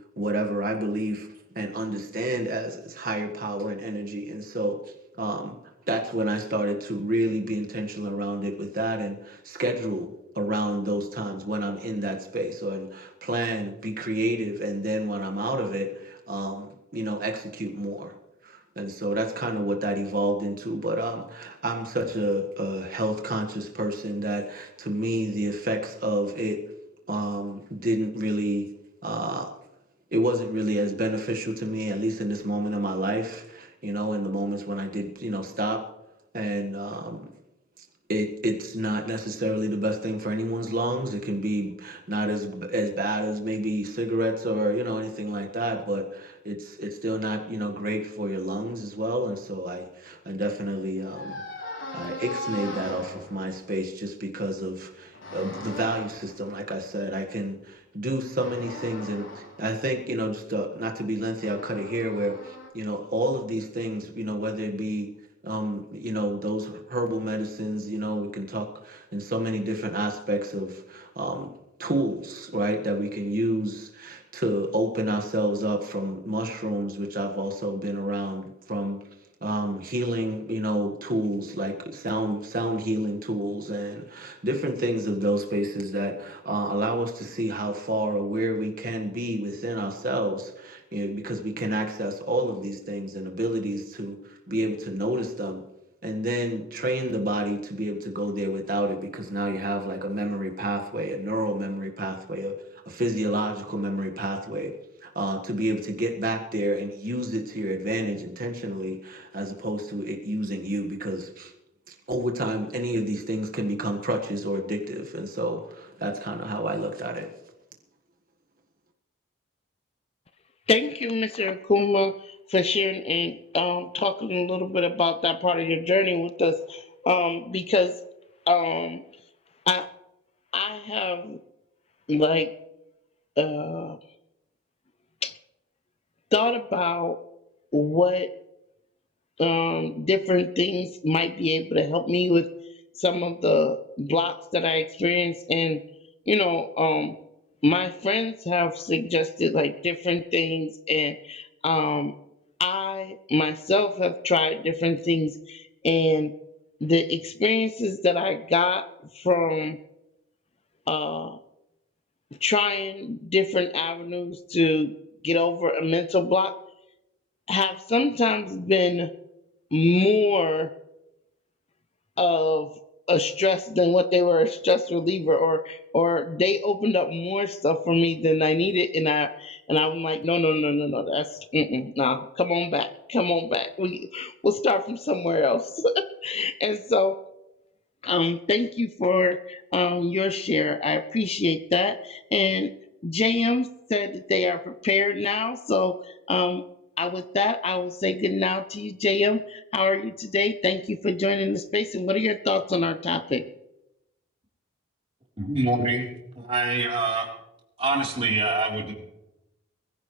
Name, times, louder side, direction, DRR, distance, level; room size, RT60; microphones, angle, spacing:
voice 1, 0.2-1.3 1.6-5.6 5.9-18.1 18.4-26.6 27.1-28.7 29.0-29.5 30.1-35.8 36.3-37.3 37.8-51.4 51.9-65.1 65.4-71.5 71.8-79.0 79.4-95.6 96.0-104.7 105.0-111.5 111.9-117.3, right 1 dB, 45° right, 2 dB, 1.6 m, -29 dB
sound 1, 51.0-53.6 55.1-56.5 58.4-59.8 61.4-62.7, left 1 dB, 75° left, 5.0 m, -38 dB
voice 2, 120.7-127.9 128.5-129.0 129.7-129.9 130.5-131.4 132.1-132.5 133.4-134.0 135.2-135.4 136.3-137.2 137.7-138.3 139.4-142.5 143.0-145.8 146.3-147.2 147.6-152.1 152.6-156.3 156.8-158.9 159.1-159.8 160.9-161.4 162.4-164.9 165.2-166.6 167.5-169.1 169.7-170.7 172.2-172.7 173.1-187.2 188.0-192.7 193.0-196.6 197.0-203.4, left 3 dB, 30° left, 12 dB, 0.5 m, -24 dB
voice 3, 205.4-206.1 206.4-207.3 207.8-208.9, right 2 dB, 30° right, -1 dB, 3.7 m, -25 dB
22.5 x 15.5 x 3.2 m, 0.88 s
head